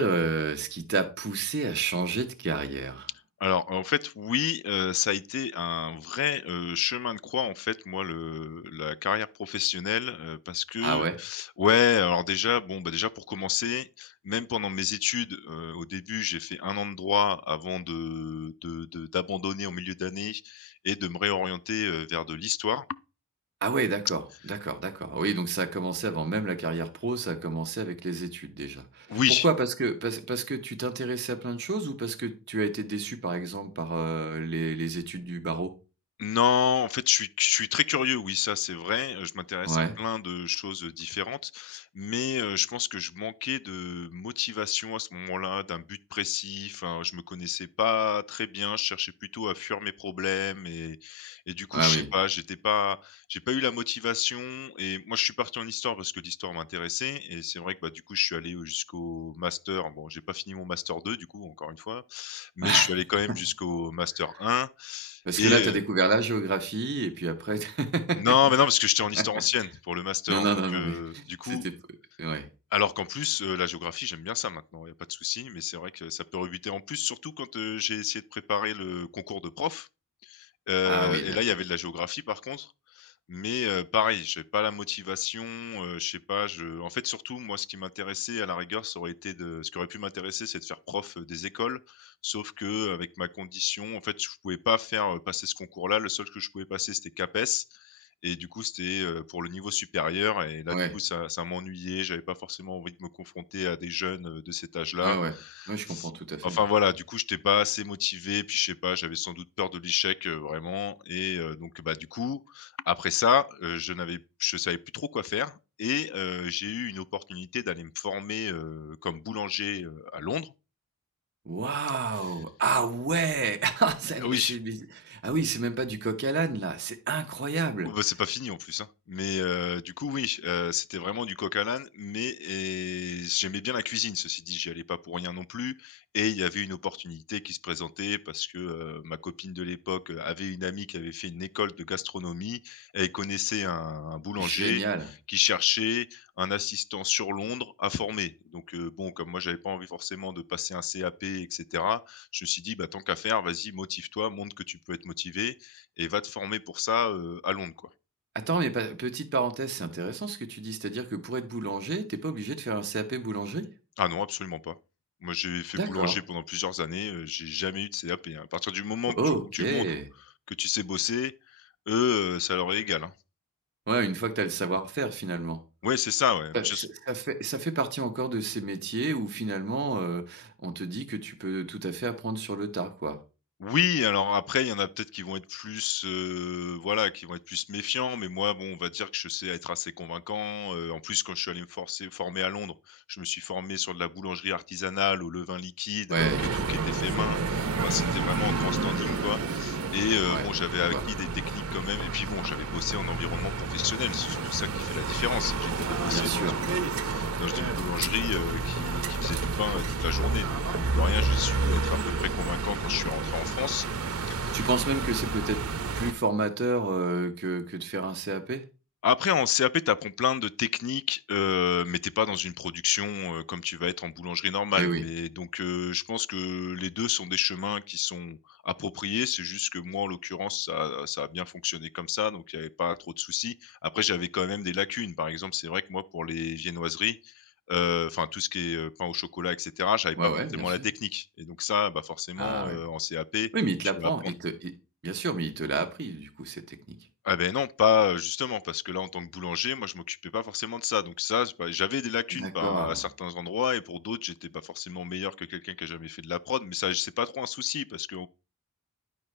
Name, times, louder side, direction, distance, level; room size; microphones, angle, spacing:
voice 1, 0.0-3.1 10.8-11.1 23.6-35.7 39.6-39.9 51.7-52.1 62.6-62.9 65.2-68.3 69.1-69.2 70.3-71.7 72.2-72.5 80.9-81.4 100.7-100.9 105.0-105.3 105.7-106.6 121.5-127.9 144.4-145.1 158.3-163.7 165.7-166.2 169.2-170.1 173.9-175.6 176.5-183.2 196.1-196.5 200.3-200.5 200.8-201.0 206.1-206.6 214.5-215.6 215.9-218.6 224.7-225.0 240.2-240.9 242.4-242.8 243.5-244.7 245.0-247.0 252.4-253.1, right 3 dB, 50° right, 0.9 m, -29 dB
voice 2, 3.4-22.8 29.1-29.5 36.2-65.8 68.2-71.7 72.7-79.9 80.3-82.7 83.0-106.1 106.4-120.5 124.2-124.6 127.8-144.8 145.3-157.7 164.0-164.8 165.2-169.2 169.5-169.9 170.5-171.3 171.9-173.1 175.8-176.9 183.6-196.3 196.7-213.9 214.1-214.7 219.0-228.4 228.6-237.3 237.7-240.2 240.5-243.5 243.9-244.3 247.2-258.3, left 9 dB, 75° left, 0.4 m, -30 dB
sound 1, 196.2-216.1, right 4 dB, 90° right, 0.7 m, -30 dB
10.5 x 5.0 x 3.2 m
head